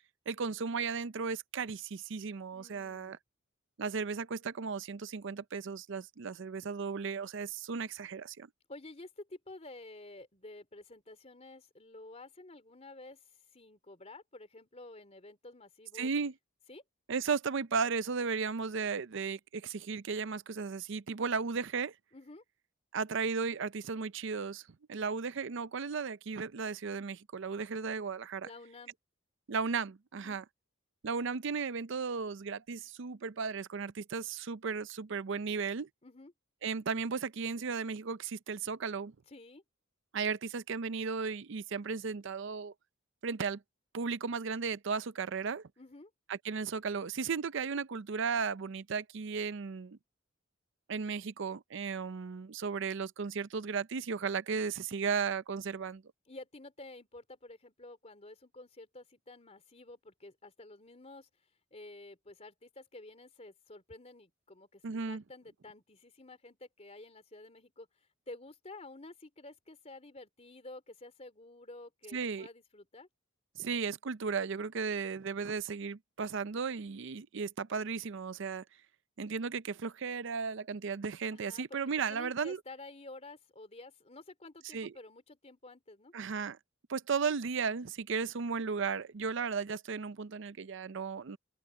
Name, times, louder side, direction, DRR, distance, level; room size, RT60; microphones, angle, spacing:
voice 1, 0.3-3.2 3.8-8.5 15.9-16.3 17.1-21.9 22.9-24.6 24.9-28.5 29.5-30.4 31.0-35.9 36.6-39.1 40.1-42.7 43.2-43.6 43.9-45.6 46.3-50.0 50.9-56.0 64.8-65.2 72.1-72.5 73.6-78.6 79.2-82.6 84.7-84.9 86.1-86.6 86.9-91.4, right 5 dB, 65° right, 0.5 m, -35 dB
voice 2, 2.5-3.2 8.7-13.2 13.5-16.1 16.7-16.8 22.1-22.4 28.4-29.0 30.1-30.4 36.0-36.3 39.3-39.6 45.8-46.1 56.3-61.3 61.7-73.1 81.3-81.8 82.1-86.1, left 2 dB, 30° left, 3.3 m, -51 dB
open air
head